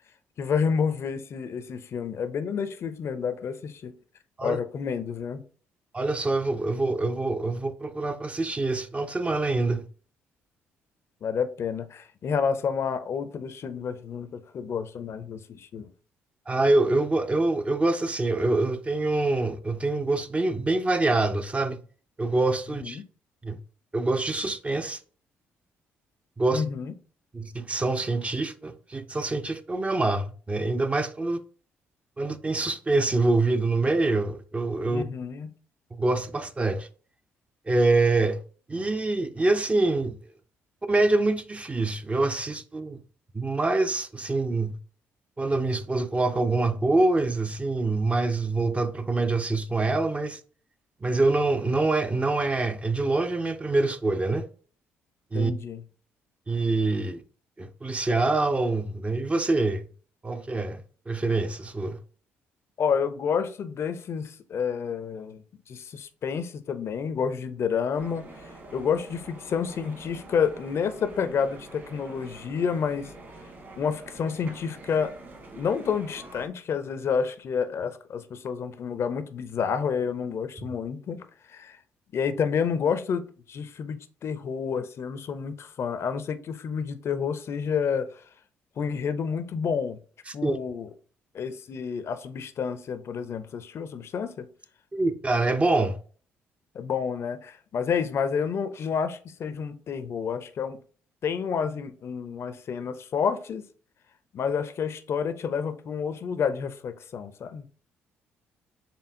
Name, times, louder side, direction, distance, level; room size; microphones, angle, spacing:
voice 1, 0.4-3.9 4.4-5.4 11.2-15.9 22.8-23.1 26.5-26.9 34.9-35.5 55.3-55.8 62.8-68.3 68.7-73.1 73.8-75.1 75.5-81.8 82.1-88.2 88.8-90.0 90.3-90.9 91.3-94.5 96.7-100.8 101.2-103.6 104.3-107.6, left 6 dB, 55° left, 0.5 m, -29 dB
voice 2, 5.9-9.8 16.5-21.8 22.2-23.0 23.4-23.6 23.9-25.0 26.4-26.6 27.3-31.4 32.2-35.0 35.9-36.9 37.7-38.4 38.7-40.2 40.8-43.0 43.3-44.8 45.4-50.4 51.0-54.5 55.3-55.5 56.5-57.2 57.6-59.8 60.2-62.0 80.6-80.7 90.3-90.6 94.9-96.0, right 2 dB, 25° right, 0.5 m, -25 dB
sound 1, 68.0-76.5, right 2 dB, 40° right, 1.6 m, -46 dB
4.2 x 3.3 x 2.7 m
supercardioid pair, 60°, 5 cm